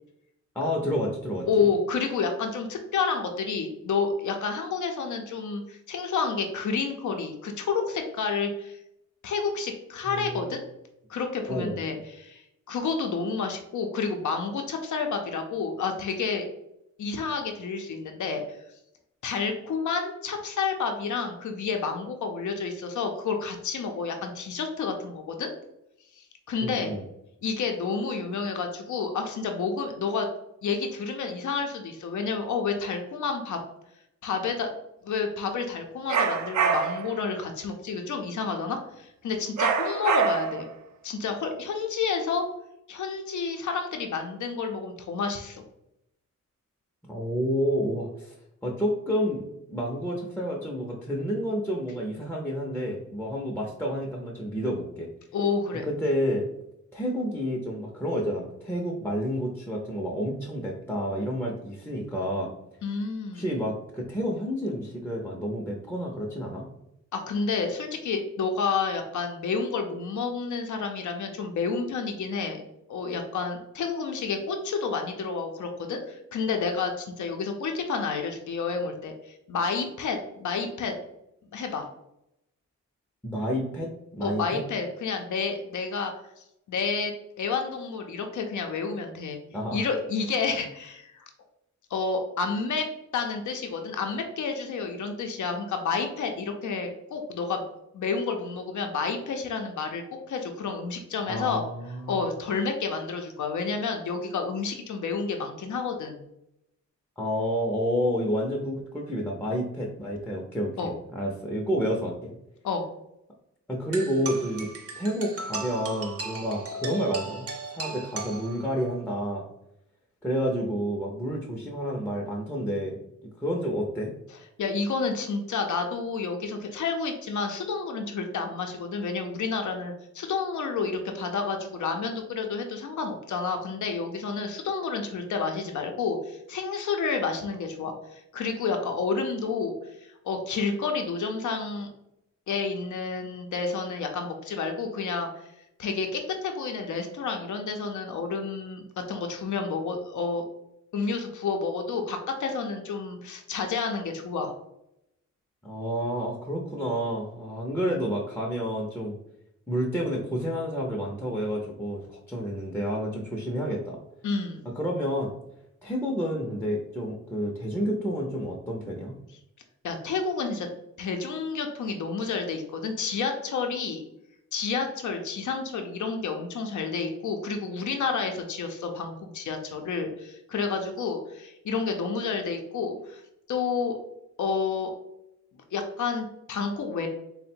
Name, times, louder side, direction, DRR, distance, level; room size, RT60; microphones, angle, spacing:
voice 1, 0.5-1.7 10.0-10.5 11.5-11.8 26.6-27.0 47.1-48.3 48.6-55.1 55.8-56.5 56.9-62.5 63.3-66.7 83.2-84.6 89.5-89.8 101.3-102.2 107.2-112.4 113.7-114.7 115.0-119.4 120.2-123.0 123.4-124.1 155.6-159.2 159.7-164.0 164.8-165.3 165.8-169.2, equal, 5° left, -3 dB, 0.5 m, -30 dB
voice 2, 1.5-8.8 9.2-10.6 11.1-16.5 17.0-18.6 19.2-25.5 26.2-26.9 27.4-30.3 30.6-33.6 34.2-34.7 35.0-40.7 41.0-42.4 42.9-45.6 55.3-55.9 62.8-63.4 67.1-72.6 72.9-80.9 81.5-81.8 84.2-89.4 89.7-91.2 91.9-97.6 97.9-101.6 102.1-106.2 110.8-110.9 112.6-112.8 124.6-139.7 140.2-141.9 142.5-145.3 145.8-150.4 150.9-154.5 164.2-164.6 169.8-170.7 171.0-174.0 174.5-183.2 183.5-183.9 184.4-184.9 185.7-187.1, left 5 dB, 80° left, 4 dB, 0.6 m, -30 dB
sound 1, 36.1-37.1 39.6-40.7, right 6 dB, 70° right, 0.5 m, -25 dB
sound 2, 113.9-118.9, right 3 dB, 55° right, 0.8 m, -37 dB
3.7 x 2.1 x 4.2 m, 0.83 s
wide cardioid pair, 120°, 29 cm